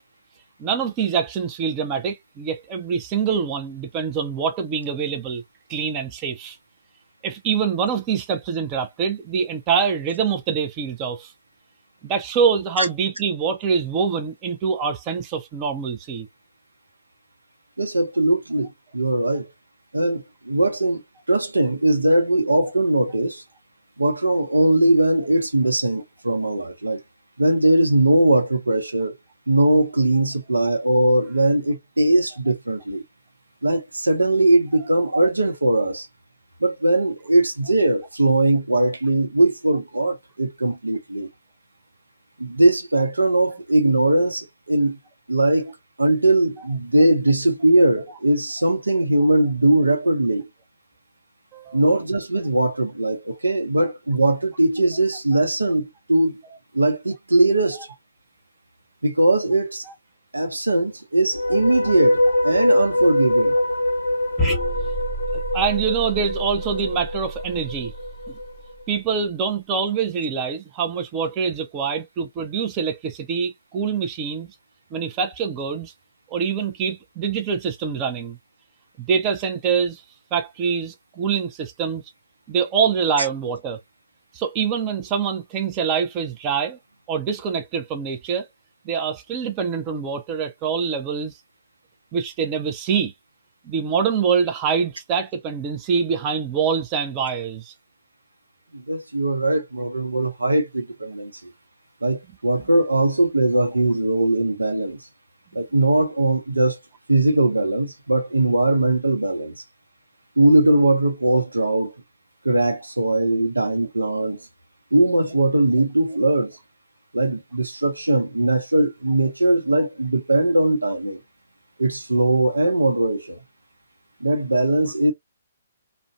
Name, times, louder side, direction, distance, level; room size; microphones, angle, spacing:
voice 1, 0.6-5.4 5.7-6.6 7.2-11.3 12.0-16.3 51.5-51.8 65.5-67.9 68.3-68.4 68.9-74.5 74.9-75.9 76.3-78.4 79.0-80.0 80.3-82.0 82.5-83.8 84.3-86.8 87.1-88.5 88.8-91.3 92.1-93.1 93.6-97.7, right 6 dB, 25° right, 0.6 m, -25 dB
voice 2, 17.8-19.5 19.9-21.0 21.3-23.4 24.0-27.0 27.4-29.1 29.5-33.0 33.6-36.1 36.6-41.3 42.4-45.0 45.3-45.7 46.0-50.5 51.7-56.4 56.7-57.9 59.0-59.8 60.3-63.5 98.7-101.5 102.0-105.0 105.5-106.8 107.1-109.5 110.4-111.9 112.4-114.4 114.9-116.6 117.1-121.2 121.8-123.4 124.2-125.1, right 2 dB, 90° right, 0.7 m, -20 dB
sound 1, 61.2-68.5, left 1 dB, 80° left, 0.4 m, -23 dB
sound 2, 64.4-69.0, right 1 dB, ahead, 1.3 m, -31 dB
2.6 x 2.1 x 2.4 m
figure-of-eight pair, 135°, 0 cm